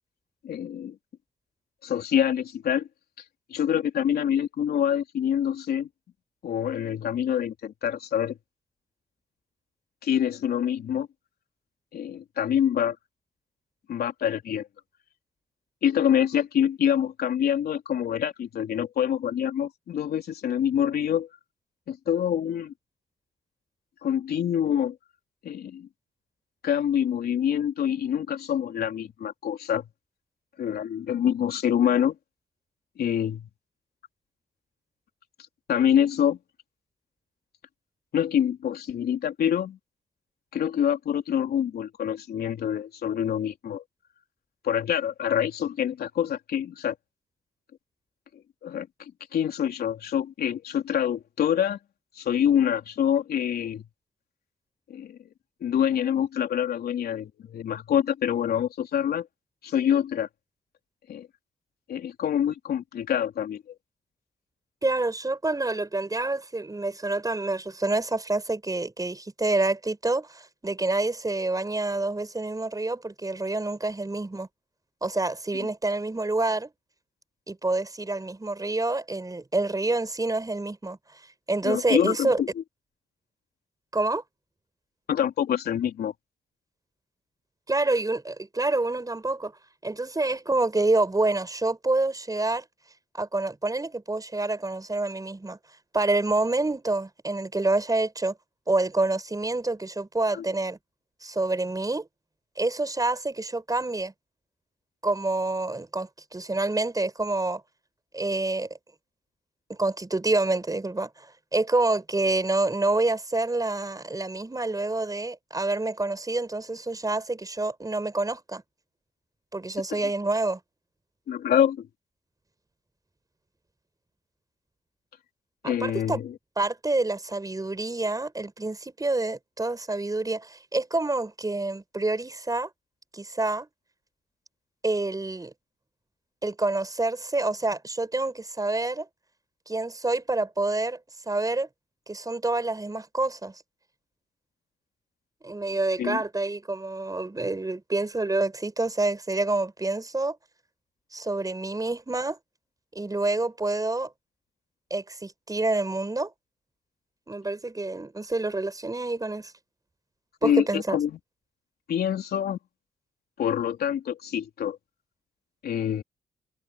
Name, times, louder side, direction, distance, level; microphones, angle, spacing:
voice 1, 0.4-1.0 1.8-2.9 3.5-5.9 6.4-8.4 10.0-11.1 11.9-13.0 13.9-14.7 15.8-21.3 21.9-22.7 24.0-25.0 25.4-25.9 26.6-29.9 30.6-32.2 33.0-33.5 35.7-36.4 38.1-39.8 40.5-43.8 44.6-46.9 48.6-48.9 49.3-51.8 52.2-53.9 54.9-55.2 55.6-59.3 59.6-60.3 61.1-61.3 61.9-63.6 81.6-82.6 85.1-86.1 100.3-100.4 121.3-121.9 125.6-126.3 146.0-146.2 160.4-161.2 161.9-162.6 163.4-164.8 165.6-166.0, left 9 dB, 80° left, 3.8 m, -26 dB
voice 2, 64.8-74.5 75.0-76.7 77.5-81.0 81.5-82.4 83.9-84.2 87.7-89.5 89.8-92.6 93.1-95.6 95.9-98.3 98.7-100.8 101.2-102.1 102.6-104.1 105.0-107.6 108.1-108.7 109.7-118.6 119.5-120.6 125.6-126.2 126.6-132.7 133.1-133.7 134.8-135.5 136.4-139.1 139.7-141.0 141.3-141.7 142.1-143.5 145.4-150.4 151.1-152.4 153.0-154.1 154.9-156.3 157.3-159.5 160.4-161.0, right 2 dB, 20° right, 7.3 m, -27 dB
cardioid pair, 65°, 16 cm